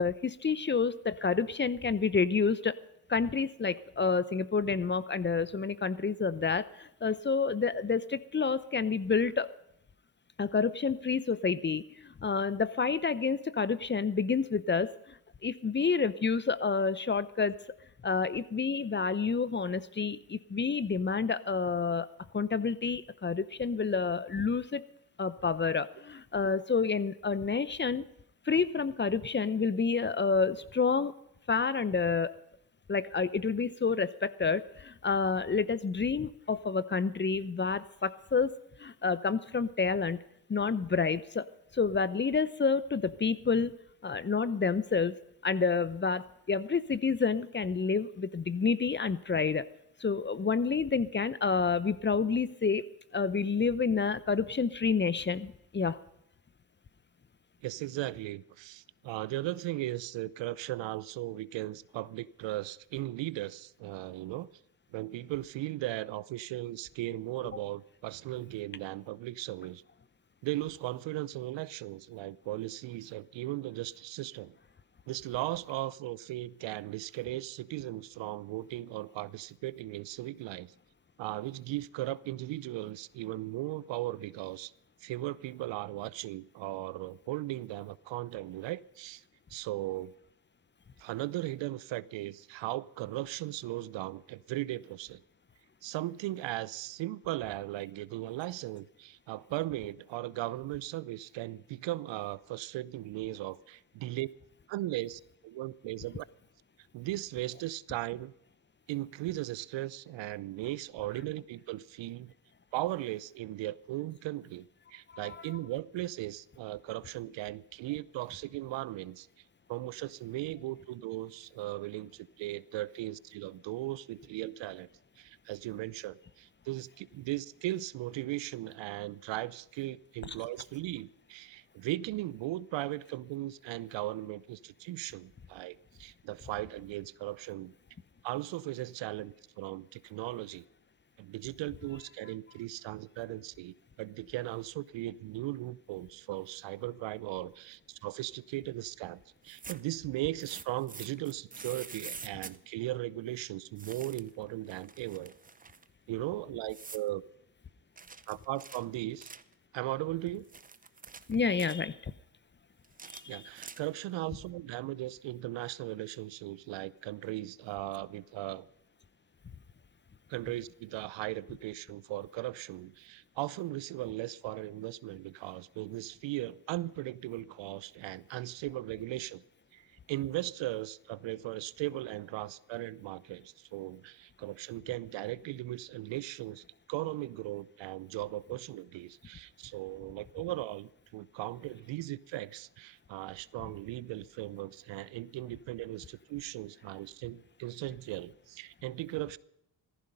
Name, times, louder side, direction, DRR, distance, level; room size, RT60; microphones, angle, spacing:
voice 1, 0.0-2.8 3.1-9.5 10.4-17.6 18.0-24.8 25.2-28.1 28.5-31.1 31.5-32.4 32.9-40.2 40.5-43.8 44.0-49.7 50.0-52.8 53.1-56.0 115.1-115.2 130.3-130.4 161.3-162.1 163.0-163.4, left 5 dB, 25° left, 16 dB, 0.6 m, -29 dB
voice 2, 57.6-64.5 64.9-69.8 70.4-74.6 75.1-80.7 81.2-84.7 85.0-89.2 89.5-90.1 91.0-95.2 95.8-104.3 104.7-106.3 106.9-108.3 108.9-112.3 112.7-119.3 119.7-124.9 125.2-137.7 138.2-140.6 141.2-155.3 156.1-157.2 158.3-159.3 159.7-160.4 163.3-168.7 170.3-179.4 179.7-199.4, right 16 dB, 65° right, 20 dB, 0.6 m, -37 dB
sound 1, 149.4-150.0 150.4-152.6 153.8-154.4 154.7-155.9 156.7-157.1 158.0-159.5 160.3-161.8 162.8-164.1, right 5 dB, 20° right, 0.7 m, -47 dB
15.0 x 14.5 x 5.4 m, 0.80 s
hypercardioid pair, 50°, 49 cm